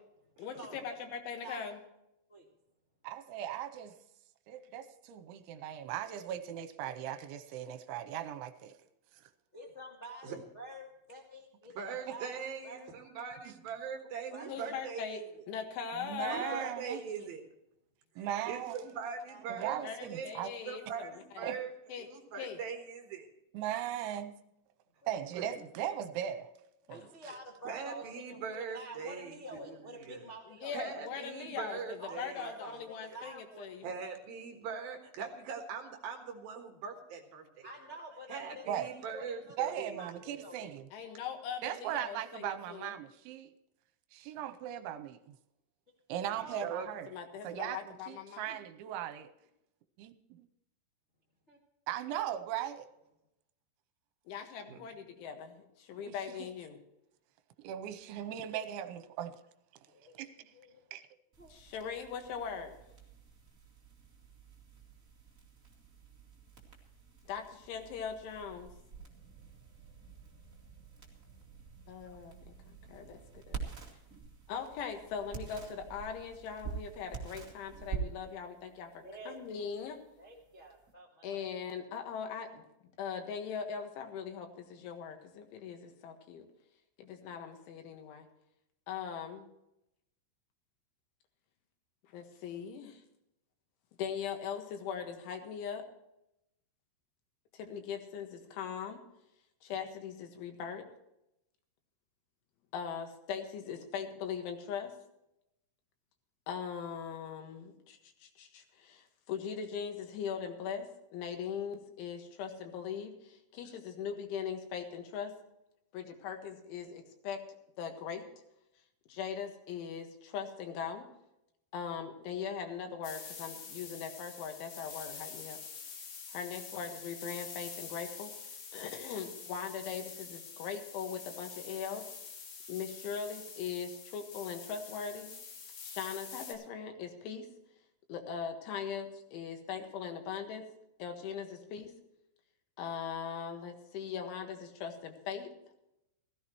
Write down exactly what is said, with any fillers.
What you say about your birthday, Nicole? I say I just, that's too weak and lame. I just wait till next Friday. I could just say next Friday. I don't like that. It's somebody's birthday. It's birthday. It's somebody's birthday. Whose birthday? Nicole. My birthday is it? Mine. It's somebody's birthday. It's somebody's birthday. Whose birthday is it? Mine. Thank you. That's, that was better. Happy birthday. Yeah, where the Leos? Because the Virgo's the only one singing to you. Happy birthday. That's because I'm the, I'm the one who birthed that birthday. I know, but happy right. birthday. Go ahead, Mama. Keep singing. Ain't no other. That's what I like about my mama. She she don't play about me. And I don't play about her. So y'all can keep trying to do all that. I know, right? Y'all should have a party together. Cherie, baby, and you. Yeah, we should. Me and Megan having a party. Cherie, what's your word? Doctor Chantel Jones. Love and conquer. That's good. Okay, so let me go to the audience, y'all. We have had a great time today. We love y'all. We thank y'all for coming. Thank y'all so much. And uh oh, I uh, Danielle Ellis. I really hope this is your word, because if it is, it's so cute. If it's not, I'm gonna say it anyway. Um, let's see. Danielle Ellis's word is hype me up. Tiffany Gibson's is calm. Chastity's is rebirth. Uh, Stacy's is faith, believe, and trust. Um, Fujita Jean's is healed and blessed. Nadine's is trust and believe. Keisha's is new beginnings, faith, and trust. Bridget Perkins is expect the great. Jada's is trust and go. Um, Danielle had another word because I'm using that first word. That's our word, hype me up. Her next word is rebrand, faith, and grateful. Wanda Davis is grateful with a bunch of L's. Miss Shirley's is truthful and trustworthy. Shauna's, her best friend, is peace. Uh, Tanya's is thankful and abundance. Elgina's is peace. Uh, let's see, Yolanda's is trust and faith.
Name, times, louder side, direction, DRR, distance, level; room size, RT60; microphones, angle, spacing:
voice 1, 0.4-1.8 14.5-15.2 15.5-16.7 19.8-21.5 21.9-22.1 22.4-22.6 26.9-27.1 30.6-33.9 40.9-42.9 47.1-48.6 54.3-56.8 61.5-62.7 67.3-68.6 71.9-73.2 73.5-73.6 74.5-80.0 81.2-82.6 83.0-86.5 87.0-88.3 88.9-89.5 92.1-93.0 94.0-95.8 97.5-99.0 99.6-100.8 102.7-104.9 106.5-115.3 115.9-117.4 117.8-118.2 119.1-121.1 121.7-125.6 126.3-132.0 132.7-135.3 135.8-137.5 138.1-140.6 141.0-141.9 142.8-145.5, left 7 dB, 80° left, 4 dB, 4.1 m, -40 dB
voice 2, 3.0-3.9 4.5-8.7 13.5-13.6 16.0-17.0 18.2-18.8 19.5-20.5 21.4-21.6 23.5-24.3 25.1-26.5 26.9-27.1 38.7-38.9 39.6-40.9 41.6-43.5 44.1-45.2 46.1-47.1 47.4-49.3 50.0-50.1 51.9-52.9 55.9-56.1 56.4-56.5 57.6-59.4 60.2-60.3 60.9-61.0, right 11 dB, 85° right, 10 dB, 3.1 m, -38 dB
voice 3, 9.5-12.9 13.2-13.3 14.3-14.7 16.3-17.3 18.9-19.0 19.3-19.4 19.8-20.1 21.3-21.5 25.0-25.1 25.4-25.9 26.9-30.7 32.0-33.7 37.6-40.7 46.3-46.9 51.5-51.6 59.9-60.2 60.5-60.8 61.4-61.5 79.0-79.4 80.2-81.3, right 1 dB, 45° left, -2 dB, 0.9 m, -49 dB
voice 4, 11.7-15.4 16.3-17.4 18.2-20.3 20.7-21.7 22.0-23.3 25.3-25.5 27.6-30.2 30.7-32.5 33.8-37.7 38.3-40.0 46.4-46.9 54.7-54.8, right 6 dB, 65° right, 4 dB, 2.8 m, -41 dB
sound 1, 61.3-80.9, right 6 dB, 30° right, 1.7 m, -47 dB
sound 2, 123.0-136.5, left 6 dB, 60° left, 4.3 m, -46 dB
16.5 x 15.5 x 3.1 m, 0.85 s
omnidirectional pair, 5.4 m